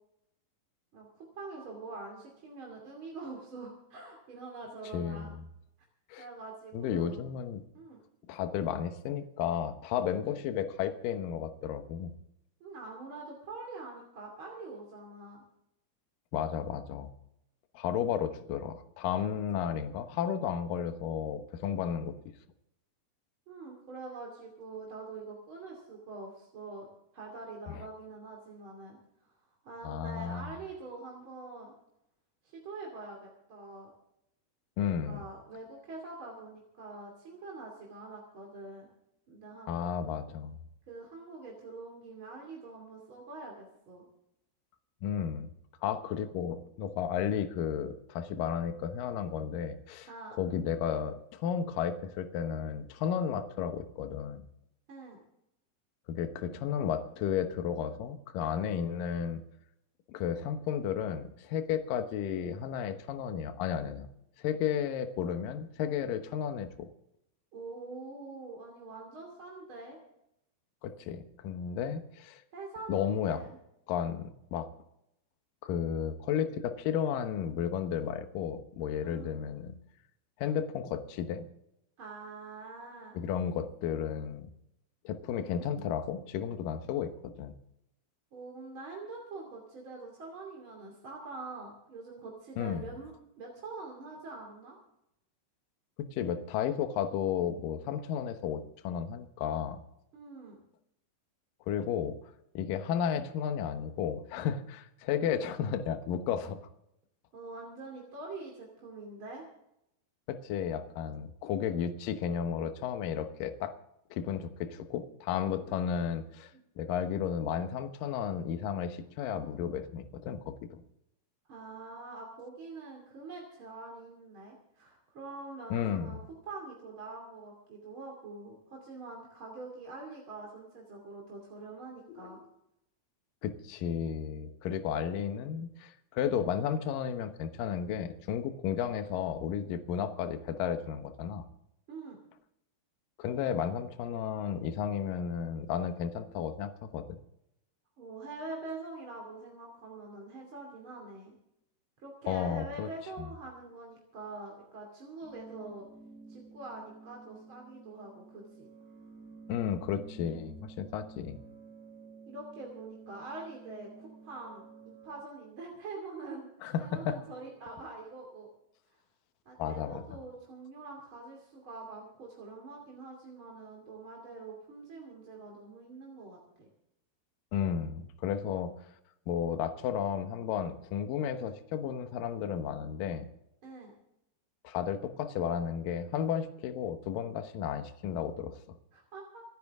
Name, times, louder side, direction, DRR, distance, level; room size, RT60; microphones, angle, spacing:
voice 1, 0.9-5.3 6.2-7.2 7.7-8.0 12.6-15.4 23.5-26.9 27.1-29.0 29.6-31.7 32.5-33.9 34.8-38.9 39.3-39.8 40.9-44.1 50.1-50.4 54.9-55.2 67.5-70.0 72.5-73.5 79.0-79.4 82.0-83.2 88.3-93.1 93.4-94.8 100.1-100.6 107.3-109.4 115.7-115.8 121.5-126.2 126.5-132.4 141.9-142.2 148.0-151.3 152.0-155.9 156.3-158.7 162.3-166.5 166.8-168.5 168.9-169.0 169.5-176.7 183.6-183.9 188.9-189.4, right 3 dB, 35° right, -1 dB, 2.7 m, -45 dB
voice 2, 4.9-5.4 6.1-6.3 6.7-7.6 8.3-12.1 16.3-17.1 17.7-22.1 27.7-27.8 29.8-30.5 34.8-35.2 39.7-40.5 45.0-45.5 45.8-50.1 50.4-54.5 56.1-59.4 60.1-64.1 64.4-66.9 70.8-72.4 72.9-73.4 73.9-74.7 75.6-79.8 80.4-81.5 83.1-84.5 85.0-87.5 92.6-92.9 96.0-99.8 101.7-102.2 102.5-106.6 110.3-113.7 114.1-116.5 116.8-120.8 125.7-126.2 132.1-132.4 133.4-141.5 143.2-147.2 152.3-152.9 153.2-153.3 159.5-161.4 166.6-167.2 169.6-170.2 177.5-178.7 179.3-183.3 184.6-188.5, left 8 dB, 70° left, 8 dB, 2.3 m, -33 dB
sound 1, 155.2-165.2, right 5 dB, 5° left, 3.3 m, -52 dB
27.0 x 10.0 x 3.6 m, 0.81 s
omnidirectional pair, 5.1 m